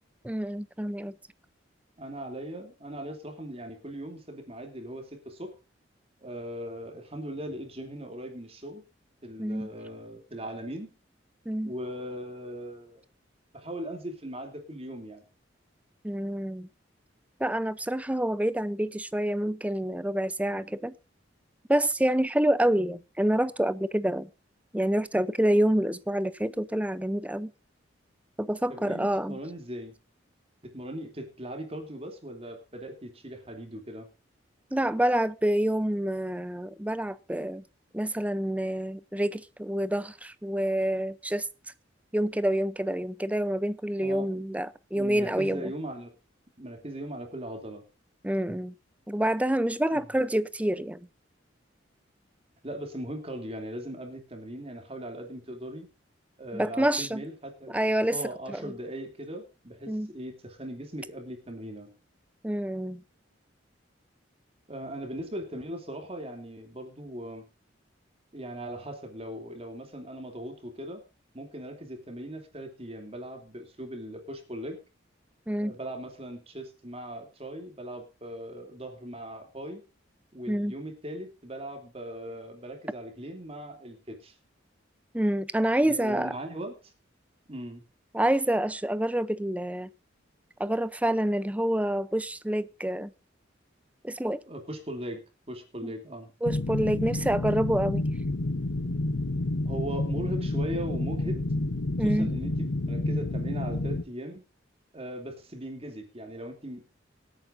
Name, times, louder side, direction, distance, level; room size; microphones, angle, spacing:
voice 1, 0.2-1.2 9.4-9.7 11.5-11.7 16.0-16.7 17.4-20.9 21.7-24.3 24.7-27.5 28.4-29.4 34.7-37.6 37.9-41.5 42.1-45.7 48.2-48.7 49.1-51.1 56.5-57.2 57.7-58.2 58.5-58.7 59.9-60.1 62.4-63.0 75.5-75.7 80.5-80.7 85.1-86.3 88.1-89.9 90.6-93.1 94.0-94.4 95.8-95.9 96.4-98.0 102.0-102.3, right 1 dB, 5° right, 0.6 m, -27 dB
voice 2, 2.0-5.5 6.2-8.8 9.2-10.9 11.6-13.0 13.5-15.2 28.7-29.9 30.6-34.1 44.0-44.3 44.9-46.1 46.6-47.8 49.9-50.0 52.6-55.9 56.4-57.8 58.1-61.9 64.7-67.4 68.3-71.0 71.3-74.8 75.6-79.8 80.3-84.3 85.8-86.7 87.5-87.8 94.5-95.2 95.5-96.3 99.6-101.4 102.0-104.4 104.9-106.8, right 1 dB, 30° right, 2.8 m, -39 dB
sound 1, 96.5-104.0, left 2 dB, 75° left, 1.2 m, -29 dB
25.5 x 8.9 x 2.6 m
head